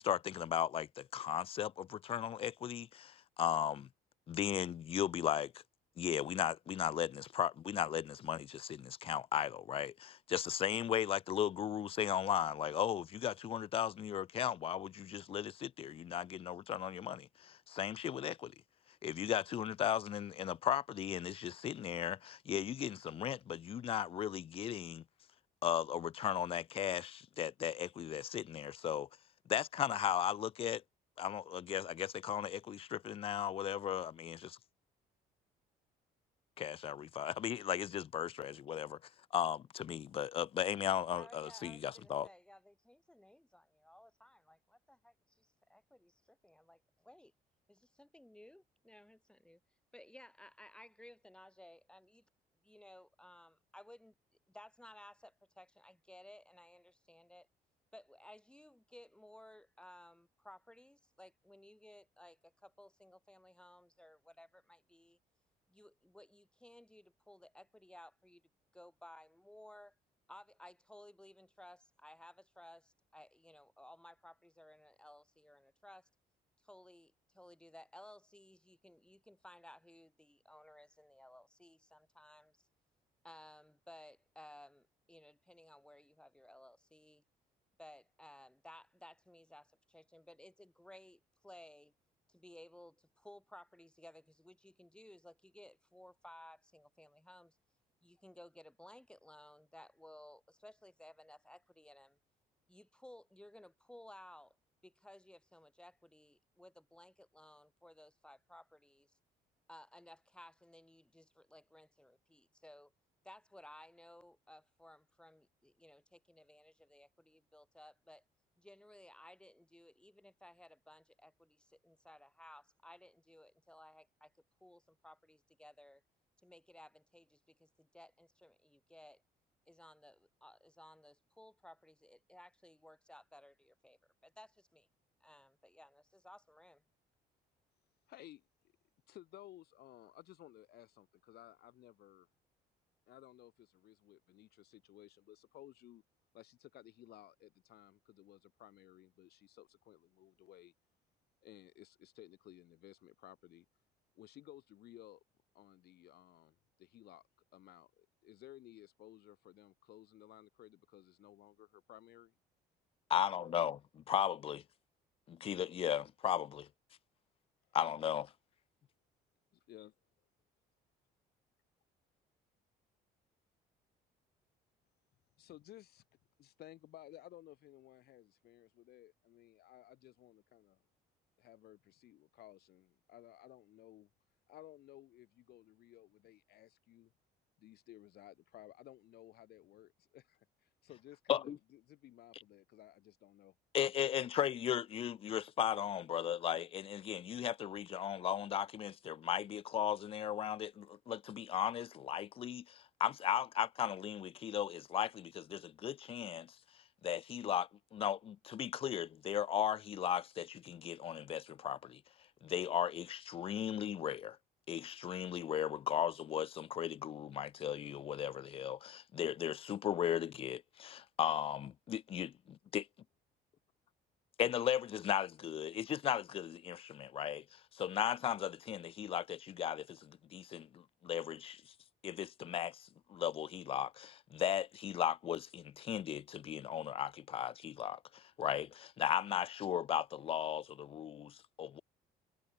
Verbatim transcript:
start thinking about like the concept of return on equity, um, then you'll be like, yeah, we not we not letting this pro- we not letting this money just sit in this account idle, right? Just the same way like the little gurus say online, like, oh, if you got two hundred thousand in your account, why would you just let it sit there? You're not getting no return on your money. Same shit with equity. If you got two hundred thousand in, in a property and it's just sitting there, yeah, you're getting some rent, but you're not really getting uh, a return on that cash, that that equity that's sitting there. So that's kind of how I look at. I don't. I guess. I guess they call it equity stripping now, or whatever. I mean, it's just cash out refi. I mean, like it's just bird strategy, whatever. Um, to me, but uh, but Amy, I don't uh, Oh uh, yeah, see I you was got some gonna thought. say, yeah, they change the names on you all the time. Like, what the heck? She's equity stripping. I'm like, wait, is this something new? No, it's not new. But yeah, I, I I agree with the Najee. Um, you you know, um, I wouldn't. That's not asset protection. I get it and I understand it. But as you get more um, properties, like when you get like a couple single family homes or whatever it might be, you what you can do to pull the equity out for you to go buy more. Obvi- I totally believe in trust. I have a trust. I, you know, all my properties are in an L L C or in a trust. Totally, totally do that. L L Cs, you can you can find out who the owner is in the L L C sometimes. Um, but um, you know, depending on where you have your L L C, but um, that that to me is asset protection. But it's a great play to be able to pull properties together, because what you can do is like you get four or five single family homes, you can go get a blanket loan that will, especially if they have enough equity in them, you pull you're going to pull out, because you have so much equity with a blanket loan for those five properties, uh, enough cash, and then you just like rinse and repeat. So that's what I know uh, from from you know taking advantage of the equity built up. But generally, I didn't do it. Even if I had a bunch of equity sitting inside a house, I didn't do it until I had, I could pool some properties together to make it advantageous, because the debt instrument you get is on the uh, is on those pooled properties. It, it actually works out better to your favor. But that's just me. Um, but yeah, this is awesome room. Hey, to those, uh, I just wanted to ask something, because I I've never, I don't know if it's a risk with Venetra's situation, but suppose you, like she took out the H E L O C at the time because it was a primary, but she subsequently moved away, and it's it's technically an investment property. When she goes to re-up on the um the H E L O C amount, is there any exposure for them closing the line of credit because it's no longer her primary? I don't know. Probably. Keita, yeah, probably. I don't know. Yeah. So just, just think about that. I don't know if anyone has experience with that. I mean, I, I just want to kind of have her proceed with caution. I, don't- I don't know. I don't know if you go to Rio, would they ask you, do you still reside the private? I don't know how that works. So just kind of just be mindful of that, because I, I just don't know. And, and, and Trey, you're you you're spot on, brother. Like, and, and again, you have to read your own loan documents. There might be a clause in there around it. Look, to be honest, likely, I'm I'll, I kind of lean with Keto. Is likely because there's a good chance that H E L O C. No, to be clear, there are H E L O Cs that you can get on investment property. They are extremely rare. Extremely rare, regardless of what some credit guru might tell you or whatever the hell. They're they're super rare to get. Um, you. And the leverage is not as good. It's just not as good as the instrument, right? So nine times out of ten, the H E L O C that you got, if it's a decent leverage, if it's the max level H E L O C, that H E L O C was intended to be an owner occupied H E L O C, right? Now I'm not sure about the laws or the rules of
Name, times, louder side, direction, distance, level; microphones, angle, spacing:
voice 1, 0.0-3.9 4.3-5.5 6.0-18.5 19.0-25.0 25.6-29.1 29.5-30.8 31.2-34.6 36.6-39.0 39.3-42.3 163.1-164.6 165.3-166.7 167.7-168.3 191.3-191.6 193.7-206.6 207.0-212.0 212.4-214.4 214.7-222.3 222.7-222.8 224.4-231.7 232.0-241.8, left 10 dB, 35° left, 0.4 m, -36 dB
voice 2, 41.2-47.3 47.7-49.6 49.9-52.2 52.6-54.1 54.5-57.5 57.9-65.2 65.7-68.4 68.7-69.9 70.3-76.1 76.6-82.7 83.2-87.2 87.8-91.9 92.3-97.6 98.0-102.2 102.7-104.5 104.8-109.1 109.7-112.9 113.2-118.2 118.6-124.3 124.6-126.0 126.4-129.2 129.7-134.9 135.2-136.8, left 1 dB, 5° left, 6.4 m, -58 dB
voice 3, 138.1-138.5 139.1-142.3 143.1-146.0 146.3-150.7 151.4-153.6 154.1-155.2 155.5-157.2 157.5-162.3 169.7-169.9 175.4-176.0 176.4-180.8 181.4-184.1 184.5-187.1 187.6-193.5, left 14 dB, 70° left, 3.5 m, -57 dB
cardioid pair, 110°, 17 cm